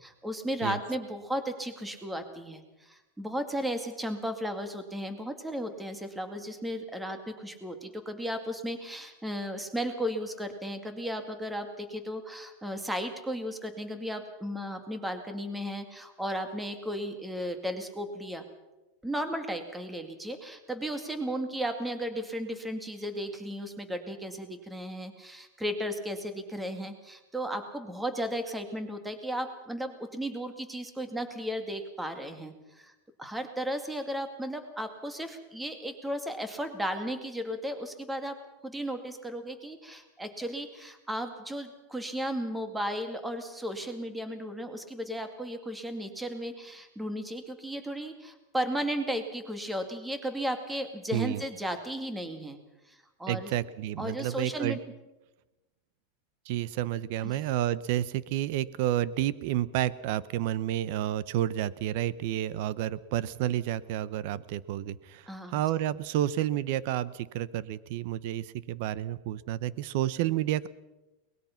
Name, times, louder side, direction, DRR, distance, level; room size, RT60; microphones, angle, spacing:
voice 1, 0.0-18.4 19.0-32.9 33.2-38.3 38.6-52.6 52.9-53.5 54.0-54.8 57.2-57.3 65.3-65.6, equal, 5° right, 7 dB, 2.1 m, -35 dB
voice 2, 53.3-54.8 56.5-70.7, right 12 dB, 60° right, 18 dB, 0.9 m, -30 dB
22.5 x 20.0 x 5.8 m, 1.0 s
supercardioid pair, 140°, 0 cm